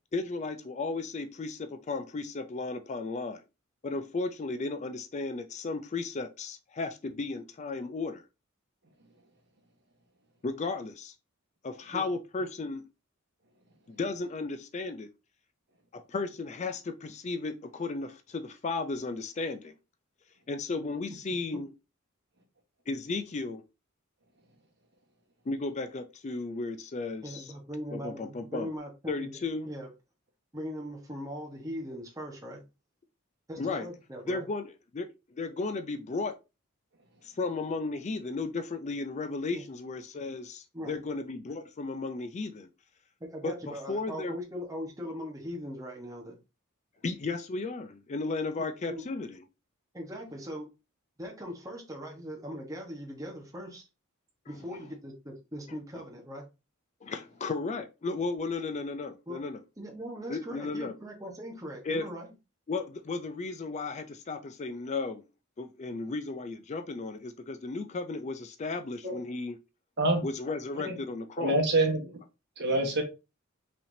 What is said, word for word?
Israelites will always say precept upon precept, line upon line. But unfortunately, they don't understand that some precepts have to be in time order, regardless of how a person doesn't understand it. A person has to perceive it according to the Father's understanding. And so when we see Ezekiel, let me go back up to where it says yeah, bring them bum, out, bum, bum, bring them out, thirty-two. Yeah, bring them from all the heathens first, right? That's right. The they're right. going. They're they're going to be brought from among the heathen. No differently in Revelations, where it says right. they're going to be brought from among the heathen. I, I but before are, are we still are we still among the heathens right now? Then yes, we are in the land of our captivity. Exactly. So that comes first, though, right? He said, I'm going to gather you together first before you get this this, this new covenant, right? Correct. No, well, well, no, no, no, no, no, well, no, no, no. No, that's it, correct. No, no, You're no. correct by saying correct. And, You're right. Well, th well, the reason why I had to stop and say no, and the reason why you're jumping on it is because the new covenant was established when he huh? was resurrected on the cross. Can I say? Can I say?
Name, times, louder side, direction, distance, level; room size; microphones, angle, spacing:
voice 1, 0.1-3.4 3.8-8.2 10.4-11.1 11.6-12.8 13.9-15.1 15.9-19.7 20.5-21.7 22.9-23.6 25.5-27.5 27.9-28.7 29.1-29.7 33.6-33.9 34.2-35.1 35.4-36.3 37.2-42.7 43.4-44.4 47.0-49.4 54.5-54.6 57.0-59.6 60.3-60.9 61.8-62.0 62.7-65.2 65.6-69.6 70.2-71.5, left 3 dB, 35° left, 0.4 m, -34 dB
voice 2, 27.2-29.4 29.6-29.9 30.5-32.6 33.5-34.5 39.5-39.7 40.7-41.0 43.2-46.4 48.6-49.1 49.9-50.7 51.2-53.8 54.5-56.5 59.3-59.4 59.8-62.3, equal, 15° right, 1.1 m, -40 dB
voice 3, 71.4-72.1 72.6-73.0, right 2 dB, 55° right, 1.4 m, -26 dB
5.6 x 3.4 x 2.7 m
head